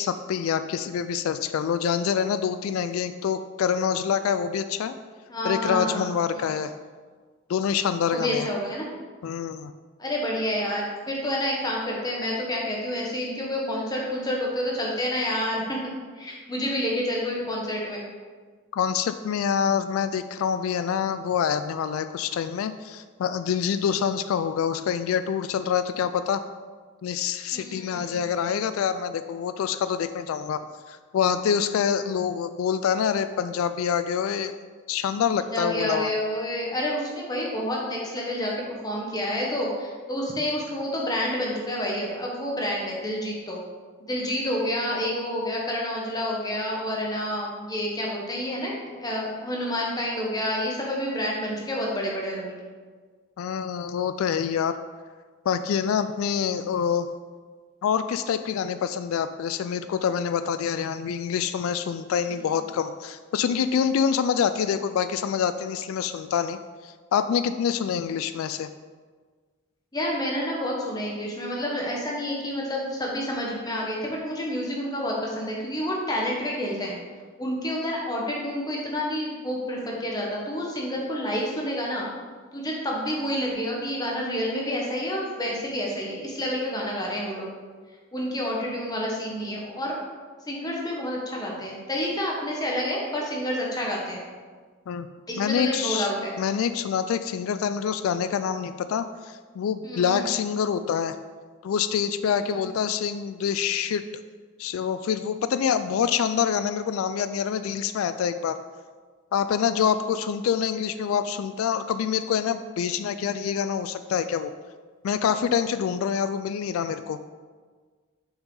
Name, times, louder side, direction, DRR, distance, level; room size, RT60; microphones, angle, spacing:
voice 1, 0.0-4.9 5.4-6.7 7.5-8.5 9.2-9.7 18.7-26.4 27.0-30.6 30.9-34.5 34.9-36.1 53.4-54.7 55.5-57.1 57.8-68.7 94.9-95.1 95.4-96.1 96.4-101.2 101.6-104.0 104.6-108.6 109.3-114.5 115.0-117.2, left 7 dB, 85° left, 11 dB, 0.3 m, -26 dB
voice 2, 5.3-6.1 6.3-6.4 8.1-8.9 10.0-15.8 16.1-18.0 27.5-28.2 35.5-43.6 44.1-48.7 49.0-52.6 69.9-76.9 77.4-82.1 82.5-87.5 88.1-89.9 90.5-94.2 95.3-96.3 99.8-100.3 102.2-102.5, equal, 20° left, -3 dB, 1.2 m, -29 dB
6.3 x 6.2 x 3.8 m, 1.5 s
head